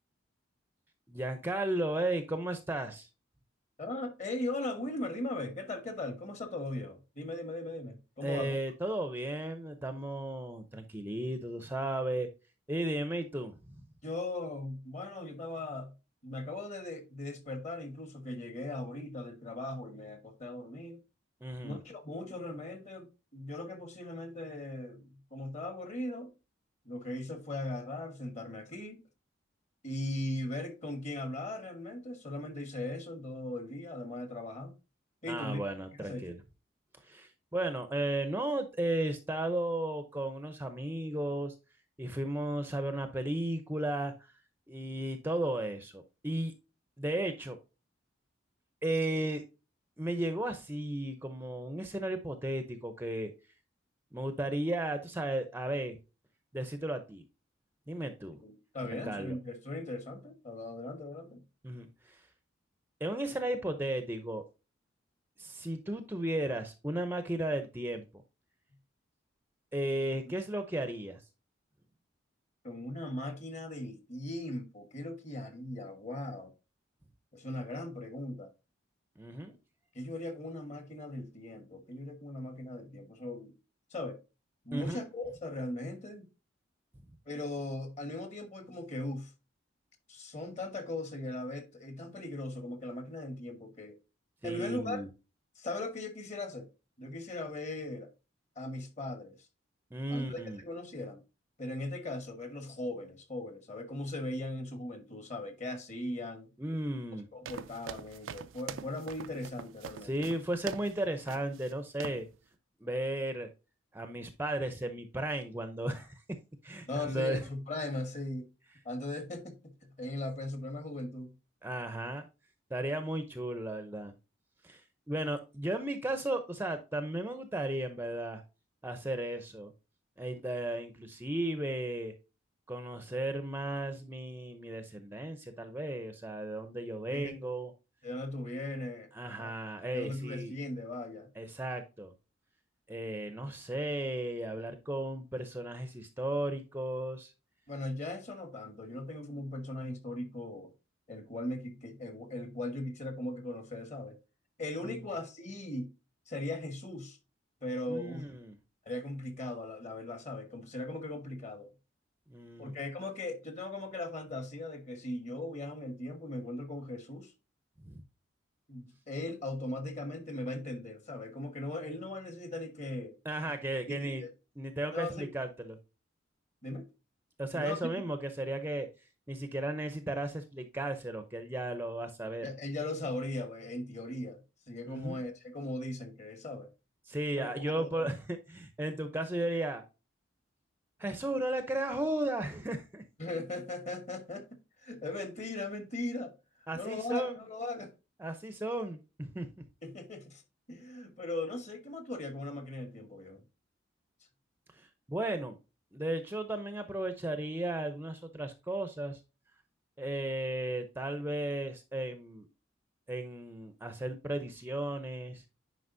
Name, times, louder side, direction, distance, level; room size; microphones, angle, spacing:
voice 1, 1.1-3.1 8.2-12.3 12.7-13.5 21.4-21.8 35.3-36.4 37.0-41.5 42.0-44.1 44.7-46.5 47.0-47.6 48.8-49.4 50.0-53.3 54.1-56.0 56.5-57.2 57.9-58.4 58.8-59.4 61.6-62.2 63.0-64.4 65.4-68.0 69.7-71.2 79.2-79.5 84.7-85.0 94.4-95.1 99.9-100.6 106.6-107.3 110.0-112.3 112.8-113.5 113.9-116.1 116.6-117.5 121.6-122.3 122.7-124.1 124.6-128.4 128.8-129.7 130.2-132.1 132.7-137.7 139.1-140.5 141.4-142.1 142.9-147.3 154.8-155.1 157.9-158.6 162.3-162.7 167.8-168.0 173.2-174.2 174.6-175.8 177.4-178.9 179.3-182.5 184.9-185.2 187.1-189.8 191.0-193.0 196.7-197.4 198.2-199.6 204.8-205.6 205.9-209.2 210.0-212.5 213.1-215.4, right 1 dB, 10° right, 0.6 m, -35 dB
voice 2, 3.8-8.6 14.0-15.9 16.2-21.0 21.6-26.3 26.8-29.0 29.8-34.7 35.2-35.6 36.0-36.3 58.4-61.4 72.6-76.5 77.3-78.5 79.9-83.5 83.9-84.2 84.6-86.3 87.3-89.3 90.1-94.0 94.4-95.1 95.6-96.7 97.0-98.1 98.6-99.4 100.1-101.2 101.6-106.5 107.3-110.1 116.9-118.5 118.8-121.3 137.1-137.3 138.0-139.1 139.4-139.5 139.9-141.3 147.7-150.7 151.1-154.2 154.6-155.9 156.3-157.2 157.6-158.2 158.9-161.7 162.6-167.3 168.7-173.1 173.9-174.3 174.9-175.3 176.6-176.9 177.5-177.8 182.4-184.4 184.7-186.7 187.4-187.5 187.8-188.1 193.2-196.3 196.7-197.9 199.8-200.4 200.7-203.4, left 2 dB, 35° left, 1.4 m, -39 dB
sound 1, 107.5-111.0 111.3-111.7 112.0-112.3, right 6 dB, 90° right, 0.5 m, -43 dB
9.6 x 4.9 x 2.6 m
head